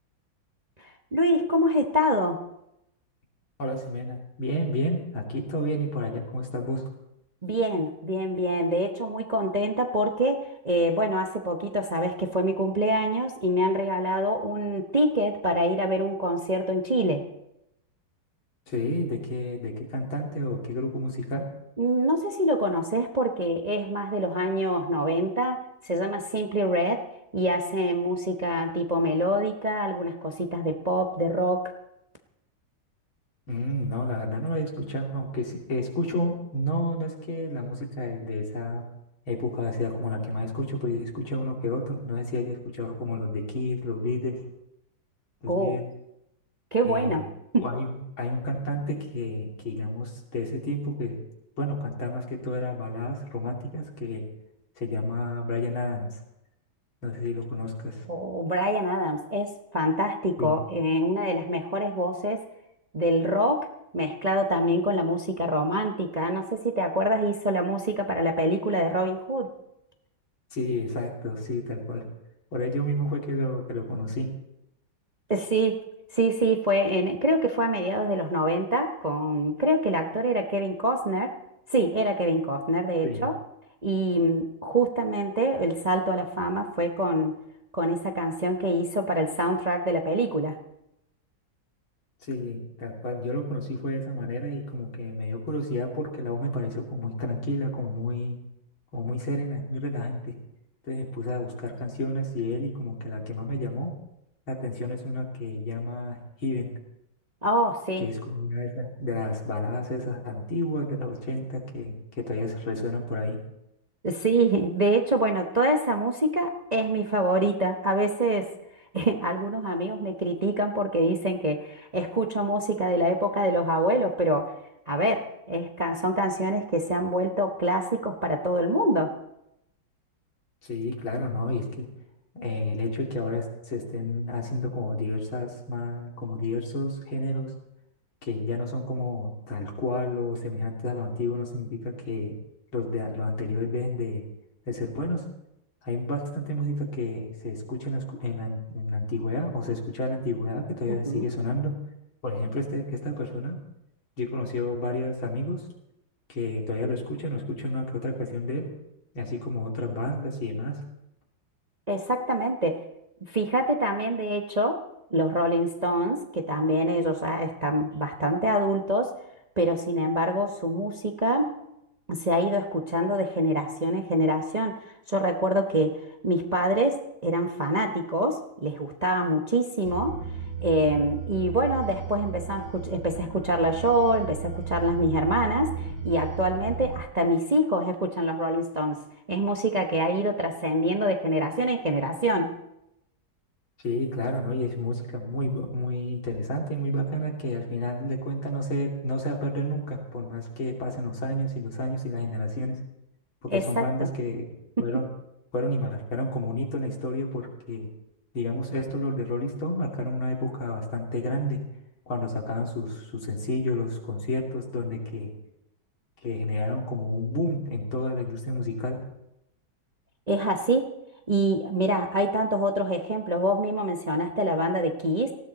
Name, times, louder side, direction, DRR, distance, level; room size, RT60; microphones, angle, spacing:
voice 1, 0.8-2.4 7.4-17.2 21.8-27.0 27.3-31.7 45.5-45.7 46.7-47.2 47.5-47.6 58.1-62.4 62.9-63.7 63.9-69.5 75.3-75.8 76.1-81.3 81.7-83.3 83.8-87.4 87.7-90.6 107.4-108.1 114.0-118.5 118.9-124.5 124.9-129.1 150.9-151.3 161.9-162.8 163.3-164.8 165.1-169.1 169.6-171.5 172.1-180.2 180.6-185.7 186.0-189.0 189.3-192.5 203.5-203.8 204.8-204.9 220.3-220.9 221.3-225.3, right 1 dB, 30° right, 2 dB, 0.8 m, -25 dB
voice 2, 3.6-6.9 18.7-21.5 33.5-38.8 39.3-44.4 45.4-45.9 46.8-47.3 47.6-51.2 51.6-54.3 54.8-56.2 57.0-58.1 60.4-60.6 70.5-72.0 72.5-74.3 83.0-83.3 92.2-98.4 98.9-100.4 100.8-103.9 104.5-106.7 108.0-113.4 130.6-131.9 132.3-137.5 138.2-142.3 142.7-144.2 144.7-145.2 145.8-151.8 152.2-153.6 154.2-155.6 156.3-158.7 159.1-160.8 193.8-202.8 203.4-204.4 204.8-205.1 205.5-207.9 208.3-211.6 212.1-215.3 216.2-219.0, left 1 dB, 85° left, -1 dB, 3.7 m, -30 dB
sound 1, 179.8-187.0, right 7 dB, 85° right, 3.7 m, -34 dB
19.0 x 16.0 x 4.0 m, 0.84 s
omnidirectional pair, 2.2 m